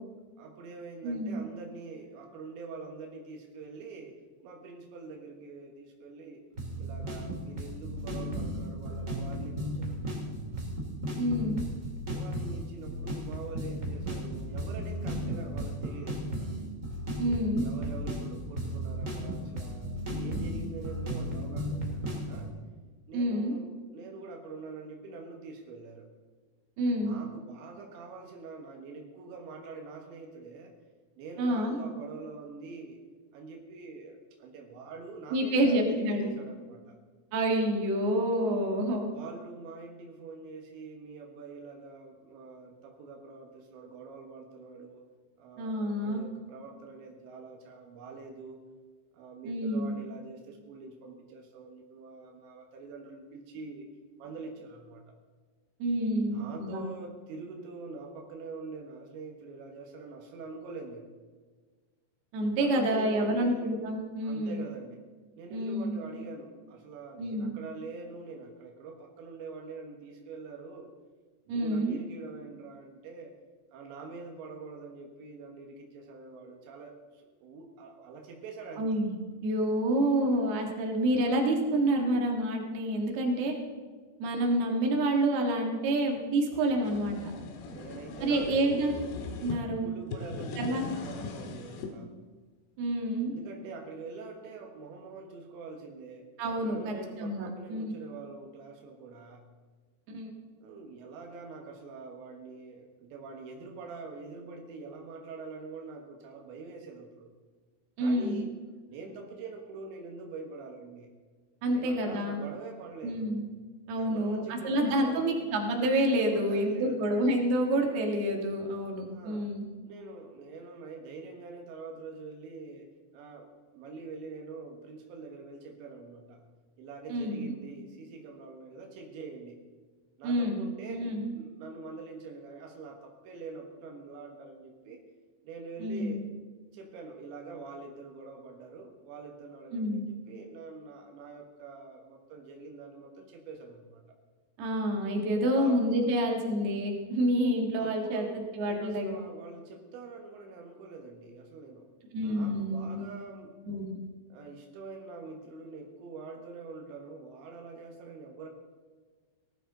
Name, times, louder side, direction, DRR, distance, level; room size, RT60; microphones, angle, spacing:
voice 1, 0.4-4.1 4.4-6.4 6.8-10.4 12.1-16.5 17.2-19.9 20.2-22.6 23.1-26.1 26.9-30.7 31.2-33.0 33.3-37.0 39.1-45.1 45.4-48.6 49.1-53.9 54.2-55.0 56.3-61.1 62.6-63.7 64.2-65.0 65.4-70.9 71.5-73.4 73.7-78.9 86.5-87.1 87.7-89.1 89.8-92.2 93.2-96.3 96.6-99.5 100.6-107.3 108.0-108.6 108.9-111.1 111.7-113.4 113.9-115.5 116.2-117.3 119.1-119.6 119.9-122.9 123.1-126.4 126.8-129.6 130.2-135.0 135.4-136.2 136.7-144.0 145.5-145.8 147.8-151.9 152.2-153.6 154.3-158.5, right 4 dB, 85° right, 2 dB, 3.7 m, -45 dB
voice 2, 1.0-1.5 11.2-11.6 17.2-17.6 23.1-23.5 26.8-27.1 31.4-31.8 35.3-36.4 37.3-39.1 45.6-46.2 49.4-50.0 55.8-56.8 62.3-64.6 65.5-66.1 67.2-67.5 71.5-72.0 78.8-79.2 79.4-83.6 84.2-87.3 88.2-88.9 89.4-90.0 90.6-90.8 92.8-93.3 96.4-97.9 100.1-100.3 108.0-108.4 111.6-112.4 113.0-113.4 113.9-119.7 127.1-127.5 130.2-131.2 135.8-136.2 139.7-140.1 144.6-148.3 148.6-149.1 152.1-153.0 153.7-154.0, right 1 dB, 70° right, 1 dB, 3.8 m, -28 dB
sound 1, 6.6-22.5, equal, 25° right, 1.7 m, -35 dB
sound 2, 86.5-89.6 90.0-91.9, left 4 dB, 80° left, 3.4 m, -40 dB
18.5 x 13.0 x 3.9 m, 1.4 s
omnidirectional pair, 5.0 m